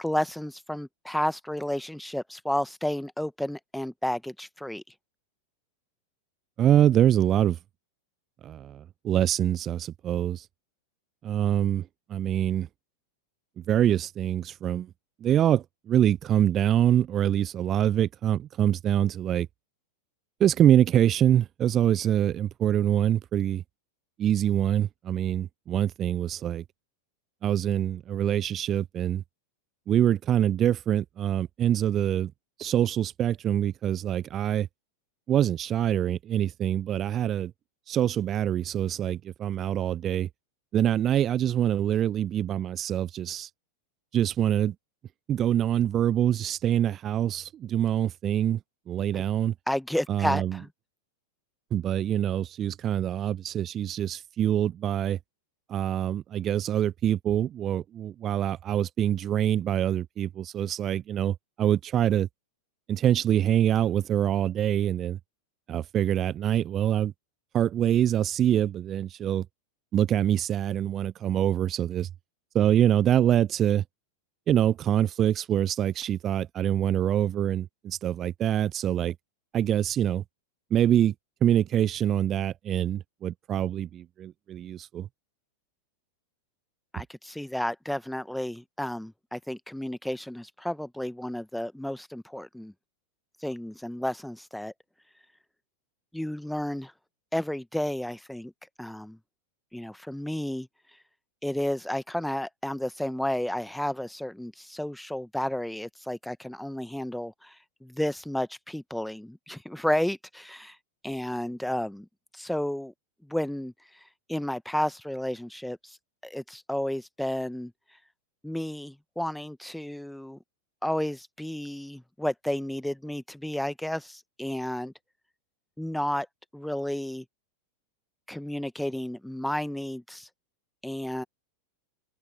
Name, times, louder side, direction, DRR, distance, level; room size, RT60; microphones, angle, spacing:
voice 1, 0.0-4.8 49.1-49.2 49.7-50.7 86.9-92.7 93.4-94.7 96.1-96.9 97.3-98.5 98.8-99.2 99.7-100.7 101.4-110.8 111.0-112.1 112.3-112.9 113.2-116.0 116.2-117.7 118.4-120.4 120.8-124.9 125.8-126.3 126.5-127.2 128.3-130.3 130.8-131.2, left 1 dB, ahead, 1.5 m, -32 dB
voice 2, 6.6-7.6 8.4-10.5 11.2-12.7 13.7-14.9 15.2-19.5 20.4-23.6 24.2-26.6 27.4-29.2 29.9-32.3 32.6-34.7 35.3-37.5 37.9-40.3 40.7-43.5 44.1-44.7 45.3-48.6 48.9-49.5 50.1-50.6 51.7-55.2 55.7-62.3 62.9-65.2 65.7-67.1 67.5-69.5 69.9-72.1 72.5-73.8 74.5-79.1 79.5-80.2 80.7-81.1 81.4-85.1, right 11 dB, 30° right, 0.5 m, -25 dB
open air
figure-of-eight pair, 90°, 0 cm